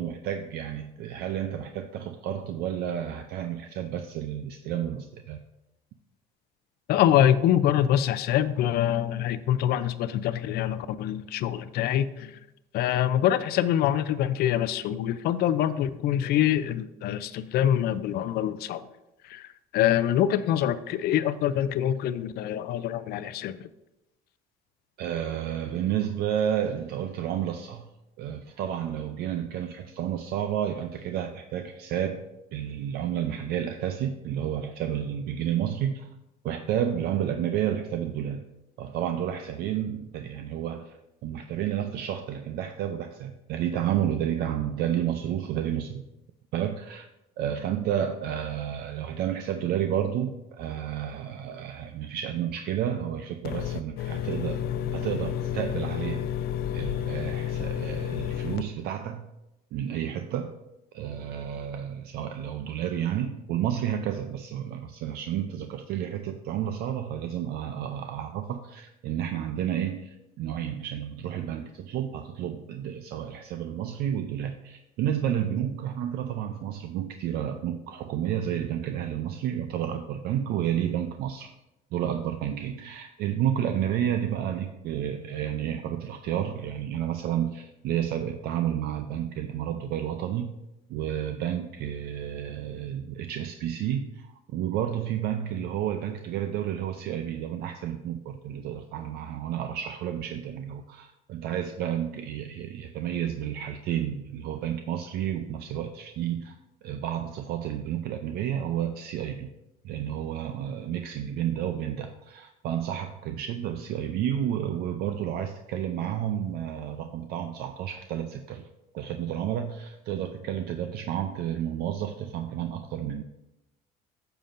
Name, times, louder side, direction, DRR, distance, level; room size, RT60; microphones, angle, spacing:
voice 1, 0.0-5.4 25.0-27.9 28.2-32.2 32.5-36.1 36.4-38.4 38.8-46.0 46.5-47.1 47.4-54.6 54.9-56.3 56.7-59.3 59.7-60.6 60.9-81.5 81.9-90.5 90.9-106.6 106.8-109.5 109.8-118.7 118.9-123.2, right 10 dB, 65° right, 7 dB, 0.5 m, -31 dB
voice 2, 6.9-12.4 12.7-18.9 19.2-23.7 53.4-58.6, left 11 dB, 65° left, 13 dB, 0.5 m, -26 dB
9.0 x 7.0 x 2.6 m, 0.94 s
cardioid pair, 115°, 17 cm